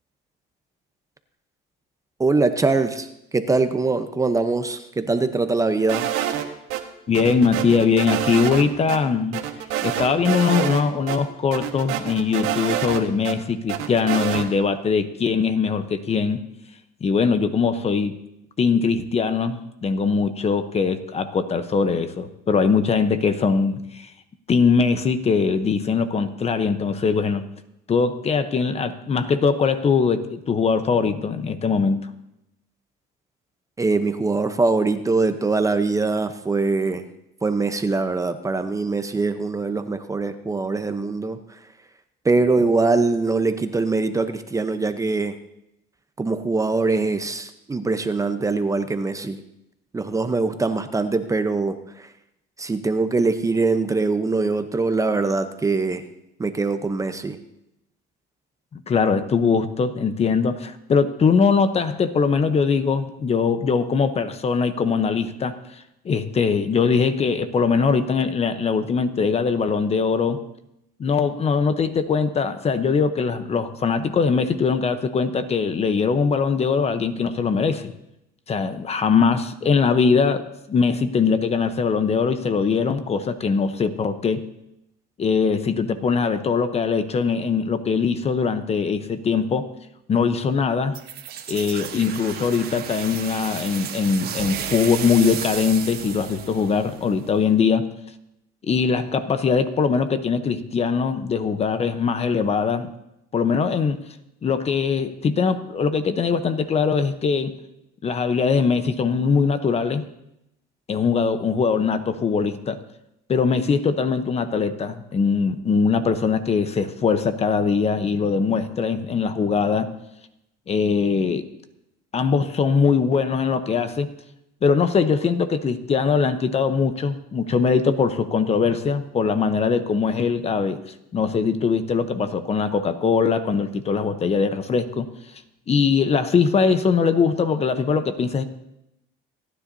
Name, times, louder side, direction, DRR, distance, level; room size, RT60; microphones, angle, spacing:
voice 1, 2.2-3.1 3.3-6.1 33.8-37.0 37.4-41.4 42.2-45.3 46.2-49.4 49.9-52.1 52.6-56.0 56.4-57.4, right 3 dB, 15° right, 9 dB, 0.8 m, -22 dB
sound 1, 5.9-6.8 7.1-8.6 8.9-9.0 9.3-10.8 11.1-11.2 11.5-13.3 13.7-14.5, right 11 dB, 85° right, 1.4 m, -26 dB
voice 2, 7.1-9.4 9.8-16.4 17.0-18.1 18.6-24.1 24.5-27.4 27.9-32.1 58.7-65.6 66.0-70.4 71.0-77.9 78.5-84.4 85.2-89.7 90.1-91.0 91.5-97.9 98.7-102.9 103.3-104.0 104.4-107.5 108.0-110.1 110.9-112.8 113.3-119.9 120.7-121.5 122.1-124.1 124.6-130.8 131.1-135.1 135.7-138.4, left 5 dB, 30° left, 10 dB, 0.8 m, -21 dB
sound 2, 90.9-97.5, right 8 dB, 50° right, 1.4 m, -33 dB
27.0 x 10.0 x 2.7 m, 0.84 s
cardioid pair, 115°, 20 cm